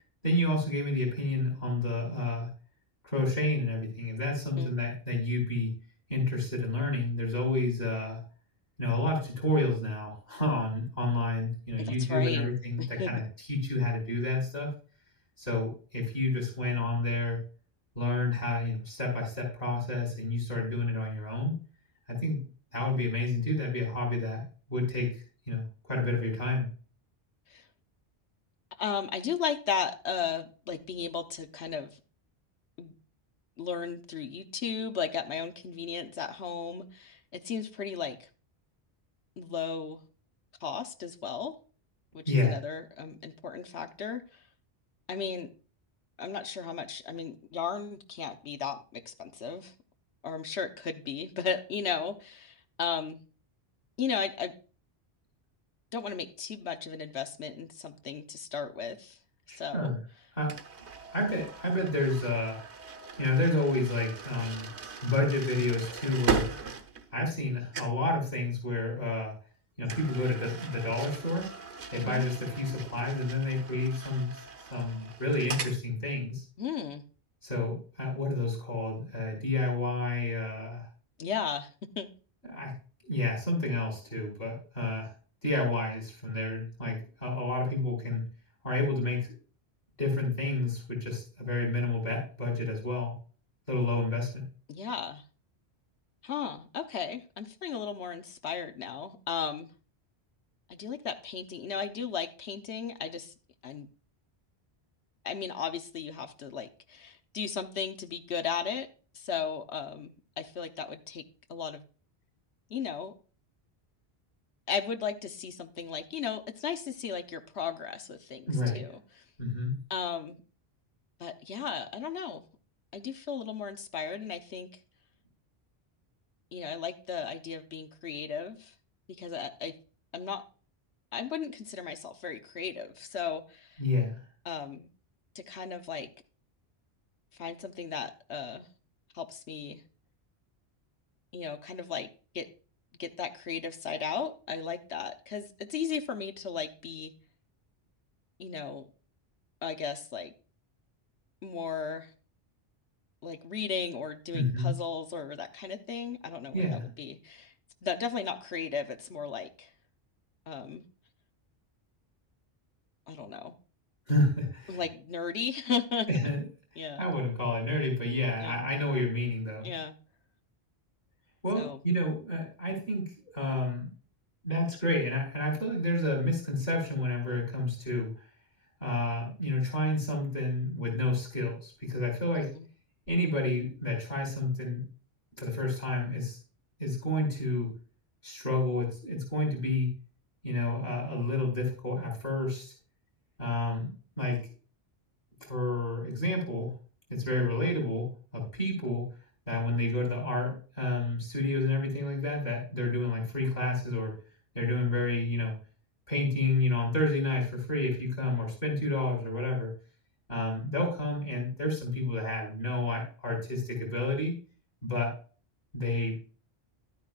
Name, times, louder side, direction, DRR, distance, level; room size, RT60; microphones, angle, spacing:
voice 1, 0.2-2.5 3.0-5.7 6.1-8.2 8.8-14.7 15.4-17.4 17.9-21.5 22.1-22.4 22.7-24.4 24.7-26.6 42.2-42.6 59.5-60.0 60.4-60.6 61.1-62.6 63.2-64.7 65.0-66.5 67.1-69.3 69.8-71.5 71.9-74.4 74.7-76.4 77.4-80.9 82.5-82.7 83.0-85.1 85.4-88.2 88.6-89.3 90.0-93.1 93.7-94.5 118.5-118.8 119.4-119.8 133.8-134.2 154.3-154.7 156.5-156.9 164.1-164.8 166.1-166.4 167.0-169.7 171.4-173.9 174.4-178.2 178.8-182.5 183.1-184.8 185.4-186.4 186.8-187.7 188.2-189.9 190.4-192.7 193.4-193.9 194.2-194.4 195.4-196.7 197.1-199.1 199.5-204.1 204.5-205.5 206.1-209.7 210.3-214.3 214.8-215.1 215.7-216.2, left 2 dB, 65° left, -2 dB, 4.8 m, -30 dB
voice 2, 11.8-12.5 12.8-13.1 27.5-27.6 28.8-32.0 32.8-32.9 33.6-38.3 39.4-40.0 40.6-41.6 42.1-44.2 45.1-45.5 46.2-49.7 50.2-53.2 54.0-54.5 55.9-59.2 59.6-59.9 71.9-72.3 76.6-77.0 81.2-82.1 94.7-95.2 96.2-99.7 100.7-103.3 103.6-103.9 105.2-108.9 109.1-111.8 112.7-113.1 114.7-119.0 119.9-120.4 121.2-122.4 122.9-124.7 126.5-128.7 129.1-129.7 130.1-130.4 131.1-133.8 134.4-134.9 135.3-136.1 137.4-138.7 139.1-139.8 141.3-142.1 142.3-142.5 143.0-147.1 148.4-148.9 149.6-150.3 151.4-152.1 153.2-157.5 157.8-159.7 160.5-160.8 163.1-163.5 164.7-166.1 166.8-167.1 168.4-168.6 169.6-169.9 171.5-171.8 182.5-182.7, left 6 dB, 85° left, 8 dB, 1.2 m, -35 dB
sound 1, 60.5-67.5 67.7-68.1 69.9-75.8, right 5 dB, 85° right, 1.4 m, -38 dB
12.0 x 9.3 x 2.5 m, 0.37 s
omnidirectional pair, 1.1 m